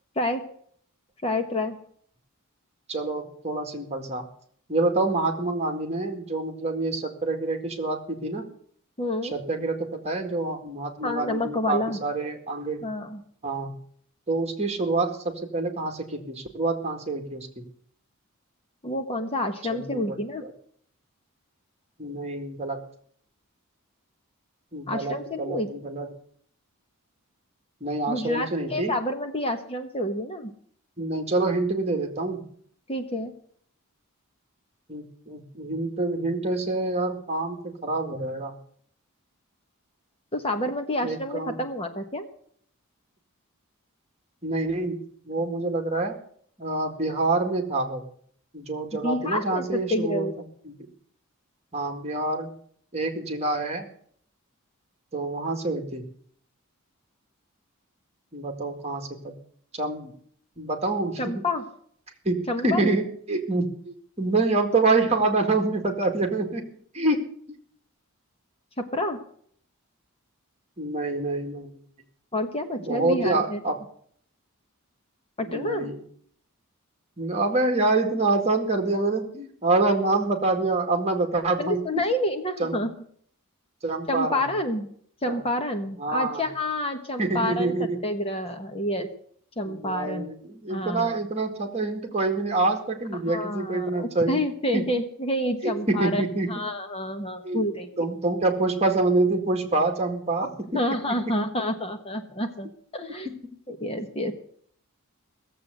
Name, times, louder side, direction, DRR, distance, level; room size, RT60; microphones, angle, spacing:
voice 1, 0.1-0.5 1.2-1.8 9.0-9.3 11.0-12.0 12.8-13.2 18.8-20.5 24.9-25.7 28.1-30.5 32.9-33.3 40.3-42.3 48.9-50.3 61.2-61.6 62.5-62.9 68.8-69.2 72.3-73.6 75.4-75.9 81.6-82.9 84.1-84.9 85.2-89.1 89.6-90.3 90.7-91.2 93.2-98.1 100.7-103.3 103.7-104.3, left 1 dB, 25° left, 6 dB, 1.2 m, -28 dB
voice 2, 2.9-4.3 4.7-8.4 9.3-12.8 13.4-13.7 14.3-17.6 19.7-20.1 20.4-20.5 22.0-22.8 24.7-26.1 27.8-28.9 31.0-32.4 34.9-38.5 41.0-41.6 44.4-45.0 45.2-46.2 46.6-48.1 48.5-50.3 50.7-50.8 51.7-52.5 52.9-53.9 55.1-56.1 58.3-59.3 59.7-60.2 60.6-61.3 62.2-66.7 66.9-67.6 70.8-71.8 72.8-73.8 75.4-76.0 77.2-81.8 82.6-82.8 83.8-84.5 85.3-85.4 86.0-86.4 87.2-88.0 89.7-94.4 94.7-94.8 95.6-96.5 97.4-97.7 98.0-100.8 103.3-103.4, right 2 dB, 30° right, 4 dB, 2.0 m, -26 dB
17.0 x 7.6 x 8.1 m, 0.62 s
head